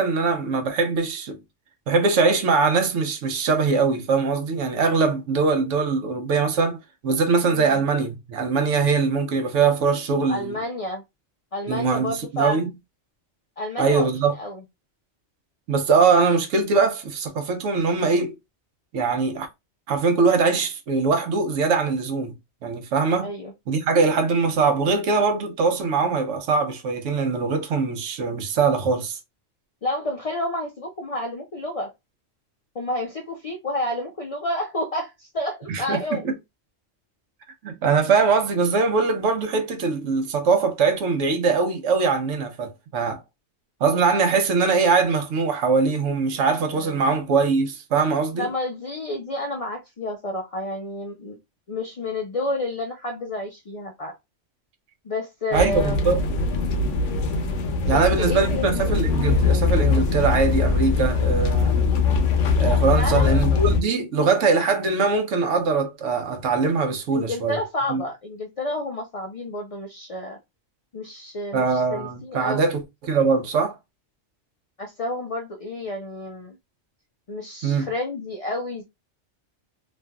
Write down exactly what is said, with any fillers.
ان انا ما بحبش ما بحبش اعيش مع ناس مش مش شبهي قوي، فاهم قصدي؟ يعني اغلب دول الدول الاوروبيه مثلا، بالذات مثلا زي المانيا، يعني المانيا هي اللي ممكن يبقى فيها فرص شغل ألمانيا ألمانيا برضو للمهندسين فعلا. قوي. ألمانيا ايوه واخدين بالظبط. قوي. بس اه انا مشكلتي بقى في في ثقافتهم، ان هم ايه يعني، حرفيا كل واحد عايش لوحده زياده عن اللزوم، يعني فاهمه؟ أيوه. ودي حاجه الى حد ما صعب، وغير كده برضو التواصل معاهم هيبقى صعب شويتين، لان لغتهم مش مش سهله خالص. لا، أنت متخيل هما هيسيبوك وما هيعلموك اللغة؟ هما هيمسكوا فيك وهيعلموك اللغة وهتشتغل معاهم. انا فاهم قصدك، بس زي ما بقول لك برضو حته ال- الثقافه بتاعتهم بعيده قوي قوي عننا، ف ف- غصب عني احس ان انا ايه قاعد مخنوق حواليهم، مش عارف اتواصل مم. معاهم كويس، فاهم لا، قصدي؟ ما دي دي أنا معاك فيها صراحة، يعني م- مش من الدول اللي أنا حابة أعيش فيها فعلا. بس ايوه آم، بالظبط. يعني انا بس بالنسبه لي ممكن إيه. اسافر لإنجلت- اسافر لانجلترا عادي، امريكا، آه، آه، فرنسا، لان لا، الدول دي لغتها الى حد ما ممكن اقدر أت- اتعلمها بسهوله شويه. إنجلترا صعبة، إنجلترا هما صعبين برضو، مش مش مش ك- سلسين قوي. كعادات وكده برضه صح؟ حاساهم برضو ايه يعني، مش امم. فريندلي قوي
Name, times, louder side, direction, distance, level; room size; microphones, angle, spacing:
voice 1, 0.0-1.4 1.9-10.6 11.7-12.7 13.8-14.3 15.7-18.3 18.9-19.5 19.9-22.3 22.6-23.3 23.7-29.2 35.7-36.2 37.6-43.2 43.8-48.5 55.5-56.2 57.9-61.9 62.6-67.6 67.9-68.0 71.5-73.7 77.6-77.9, right 4 dB, 85° right, 1.0 m, -22 dB
voice 2, 7.5-7.8 10.1-11.0 11.5-12.6 13.6-14.6 23.2-23.5 29.8-31.9 32.7-36.3 46.7-47.1 48.3-51.4 51.7-54.1 55.0-56.2 57.9-59.0 63.0-63.3 67.1-70.4 70.9-72.6 74.8-76.6 77.3-78.8, left 1 dB, 65° left, 0.3 m, -30 dB
sound 1, 55.5-63.8, left 4 dB, 90° left, 1.0 m, -21 dB
3.2 x 2.5 x 2.2 m
omnidirectional pair, 1.2 m